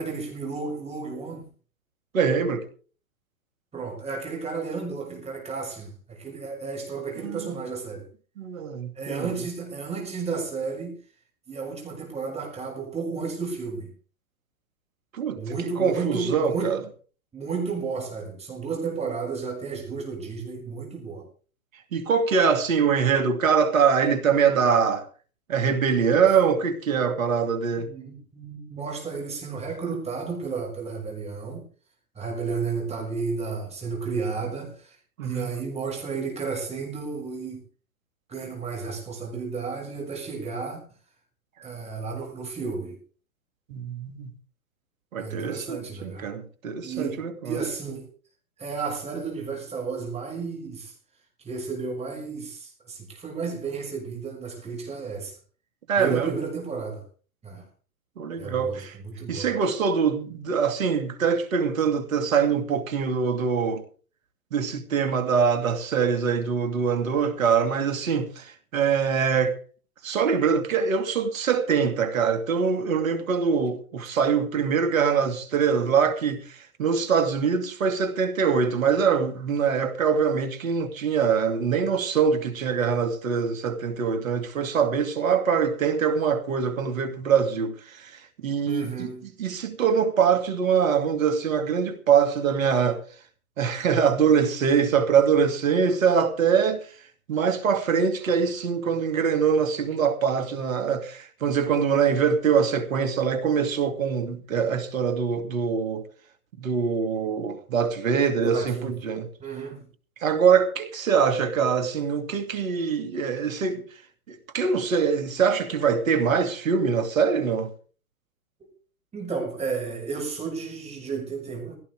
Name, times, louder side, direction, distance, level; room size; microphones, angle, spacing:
voice 1, 0.0-1.4 3.7-8.0 8.9-11.0 11.5-13.9 15.4-16.8 17.3-21.3 27.7-31.7 32.1-35.0 35.2-37.6 38.3-40.8 41.6-43.0 45.2-46.3 46.8-48.1 48.6-50.9 51.4-55.4 56.0-57.0 57.4-57.7 58.4-59.5 88.7-89.3 108.4-108.9 109.4-109.9 119.1-121.8, right 5 dB, 15° right, 6.3 m, -32 dB
voice 2, 2.1-2.7 7.2-7.5 8.4-9.3 15.1-16.8 21.9-25.1 25.5-27.9 35.2-35.5 43.7-44.3 45.1-47.6 55.9-56.4 58.2-58.9 59.3-63.8 64.5-69.6 70.0-89.1 89.4-93.0 93.6-96.9 97.3-106.0 106.5-109.3 110.2-113.8 114.3-117.7, right 6 dB, 65° right, 2.8 m, -23 dB
18.5 x 17.0 x 3.6 m
hypercardioid pair, 125°, 44 cm